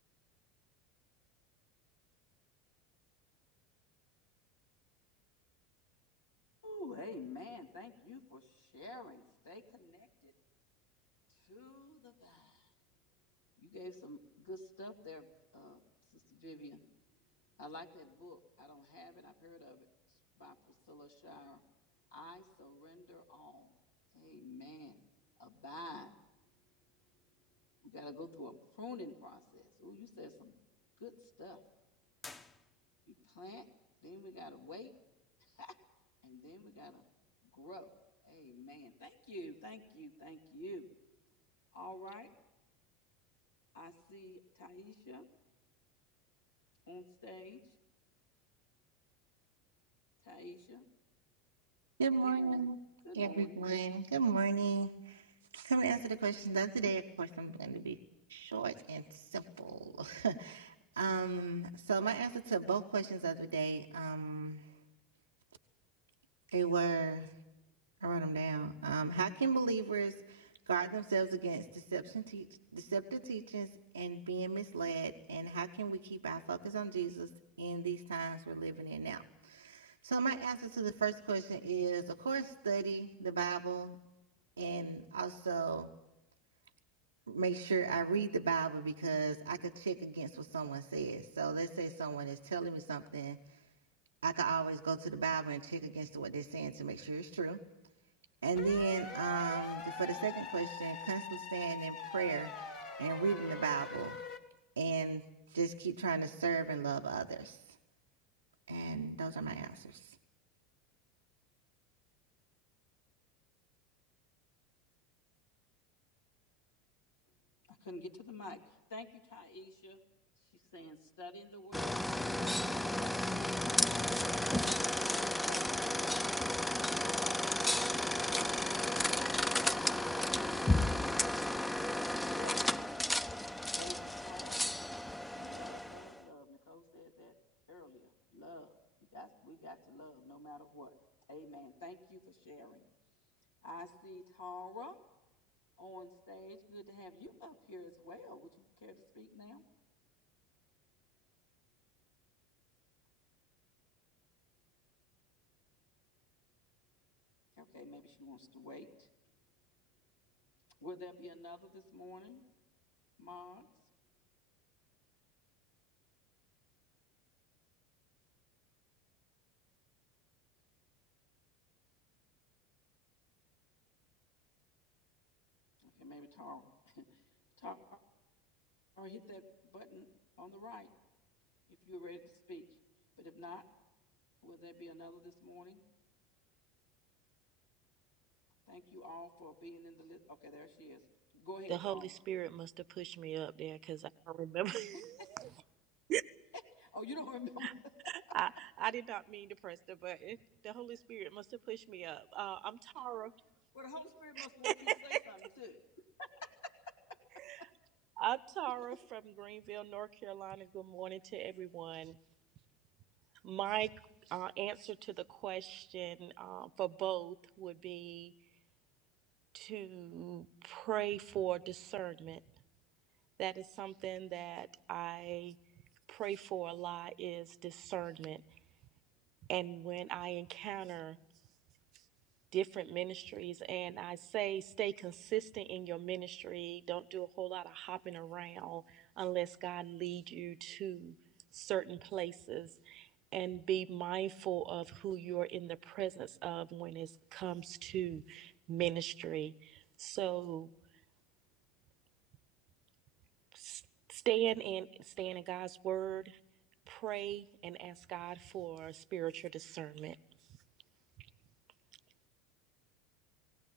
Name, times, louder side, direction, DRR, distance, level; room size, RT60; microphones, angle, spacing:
voice 1, 6.6-10.3 11.3-12.7 13.6-15.8 16.1-16.9 17.6-21.6 22.1-23.7 24.1-25.0 25.4-26.1 27.8-30.6 31.0-31.6 33.1-33.7 34.0-34.9 35.4-35.8 36.2-37.0 37.4-37.9 38.2-40.9 41.7-42.3 43.7-45.3 46.9-47.8 50.2-50.8 52.2-52.7 53.0-53.6 117.7-120.0 120.4-126.3 126.9-128.4 132.2-132.6 133.8-134.6 135.3-137.3 137.7-140.9 141.3-142.8 143.6-145.0 145.8-149.6 157.6-159.1 160.8-162.4 163.2-163.7 175.8-177.2 177.6-178.0 179.0-180.1 180.4-180.9 181.7-182.6 183.2-183.6 184.4-185.8 188.7-191.0 191.3-192.1 195.2-195.3 196.5-198.4 203.7-205.8 206.2-207.7 208.9-209.0, left 2 dB, 80° left, 1 dB, 2.2 m, -50 dB
sound 1, 32.2-33.2, left 3 dB, 25° left, 1.3 m, -53 dB
voice 2, 52.0-52.8 53.1-55.3 55.5-58.0 58.3-64.7 66.5-67.3 68.0-72.5 72.7-77.3 77.6-84.0 84.6-85.9 87.3-93.4 94.2-97.6 98.4-102.5 103.0-104.2 104.8-105.2 105.5-107.8 108.7-110.2, right 5 dB, 90° right, 2 dB, 0.7 m, -35 dB
sound 2, 98.5-104.4, left 5 dB, 65° left, 2.4 m, -44 dB
sound 3, 121.7-136.1, left 1 dB, 5° left, 0.6 m, -33 dB
voice 3, 191.7-195.5 196.1-196.2 197.6-197.7 198.3-200.4 200.6-203.3 204.4-205.2 207.4-207.7 208.2-212.2 213.4-213.9 214.3-218.3 219.5-222.4 223.4-225.6 226.1-228.4 229.5-231.2 232.5-241.2 241.5-250.7 253.5-253.8 254.1-256.4 256.9-260.2 261.2-261.3, right 13 dB, 50° right, 19 dB, 0.8 m, -39 dB
20.0 x 17.5 x 8.9 m, 0.98 s
hypercardioid pair, 80°, 0 cm